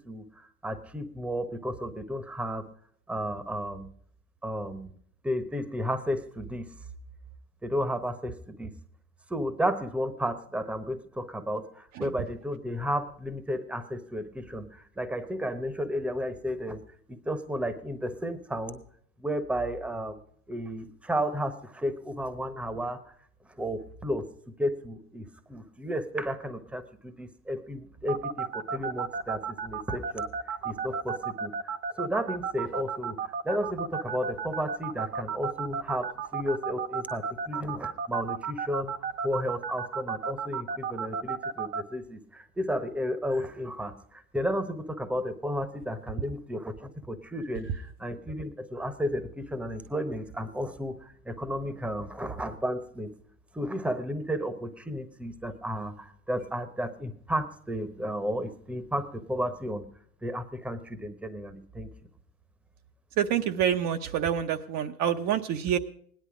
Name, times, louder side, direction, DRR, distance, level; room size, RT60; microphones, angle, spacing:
voice 1, 0.0-2.6 3.1-3.9 4.4-4.9 5.2-6.7 7.6-8.7 9.3-16.8 17.2-18.8 19.2-20.2 20.5-23.1 23.6-24.3 24.6-30.3 30.6-38.9 39.2-53.1 53.5-59.8 60.2-61.9, equal, 5° right, 13 dB, 1.0 m, -33 dB
sound 1, 28.1-41.8, right 6 dB, 80° right, 1.3 m, -32 dB
voice 2, 63.2-65.8, right 9 dB, 40° right, 6 dB, 0.8 m, -27 dB
17.5 x 10.5 x 4.9 m, 0.63 s
hypercardioid pair, 95°, 44 cm